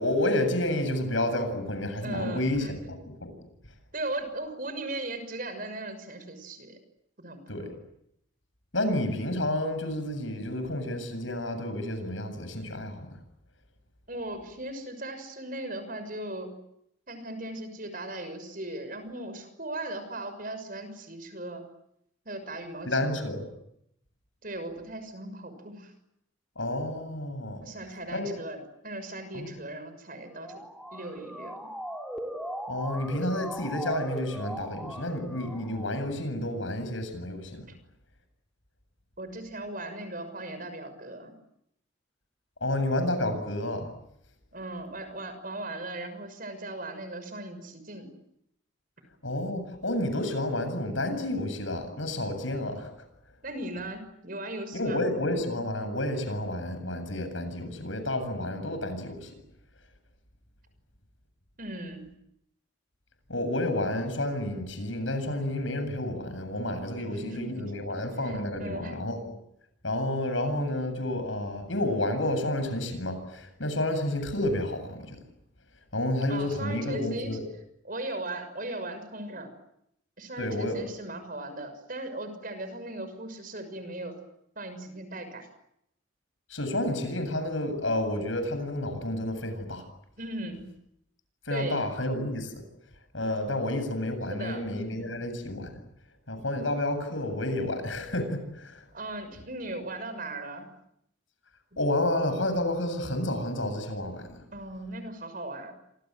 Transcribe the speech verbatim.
我我也建议就是不要在湖泊里面，还是蛮危嗯，险的湖泊。对，我我湖里面也只敢在那种浅水区，不敢对，碰。那你平常就是自己就是空闲时间啊，都有一些什么样子的兴趣爱好呢？我平时在室内的话，就看看电视剧、打打游戏。然后户外的话，我比较喜欢骑车，还有打羽毛球。骑单车。对，我不太喜欢跑步，我哦，喜欢踩单车，那你那种山地车，然后踩到处溜一溜。哦，你平常在自己在家里面就喜欢打打游戏，那你你你你玩游戏你都玩一些什么游戏呢？我之前玩那个《荒野大表哥》，哦，你玩大表哥。嗯，玩玩玩完了，然后现在在玩那个《双影奇境》。哦哦，你都喜欢玩这种单机游戏的，那少见了。那你呢？你玩游戏吗？因为我也我也喜欢玩，我也喜欢玩玩这些单机游戏，我也大部分玩的都是单机游戏。嗯，我我也玩双影奇境，但是双影奇境没人陪我玩，我买了这个游戏就一直没玩，放在那个地方。然后，然后，然后呢，就呃，因为我玩过双人成行嘛，那双人成行特别好玩，我觉得。然后它又哦，是同一个双人成行公司。我也玩，我也玩通了。双人对成行是我蛮好玩的，但是我感觉它那个故事设定没有双影奇境带感。是双影奇境，它那个呃，我觉得它的那个脑洞真的非常大，嗯，非常大，对，很有意思。呃，但我一直都没玩，没是的。没没来得及玩。然后荒野大镖客我也玩。嗯，你玩到哪儿了？我玩完了，荒野大镖客是很早很早之前玩完的。哦，那个好好玩。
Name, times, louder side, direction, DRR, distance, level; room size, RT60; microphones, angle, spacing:
voice 1, 0.0-3.3 7.5-7.7 8.7-13.2 22.8-23.5 26.6-27.6 28.1-28.4 29.3-29.5 32.7-37.6 42.6-43.9 49.2-52.9 54.7-59.3 63.3-69.2 69.8-75.2 75.9-77.4 80.4-80.8 86.5-89.9 91.4-92.6 93.1-95.7 96.3-98.8 101.8-104.4, left 1 dB, 75° left, 9 dB, 7.9 m, -30 dB
voice 2, 2.0-2.7 3.9-6.8 7.2-7.7 14.1-16.5 17.1-21.6 22.2-23.2 24.4-25.9 27.6-28.6 28.8-30.5 30.9-31.7 37.7-37.8 39.2-41.4 44.5-48.1 53.4-55.0 61.6-62.1 67.0-67.6 68.2-69.0 76.3-77.3 77.8-79.5 80.2-84.1 84.6-85.5 90.2-90.7 91.5-91.8 94.3-94.7 98.9-100.7 101.7-101.8 104.5-105.7, right 1 dB, 45° right, 10 dB, 6.3 m, -38 dB
Motor vehicle (road) / Siren, 30.2-36.1, equal, ahead, 2.8 m, -39 dB
29.0 x 26.5 x 7.8 m, 0.79 s
head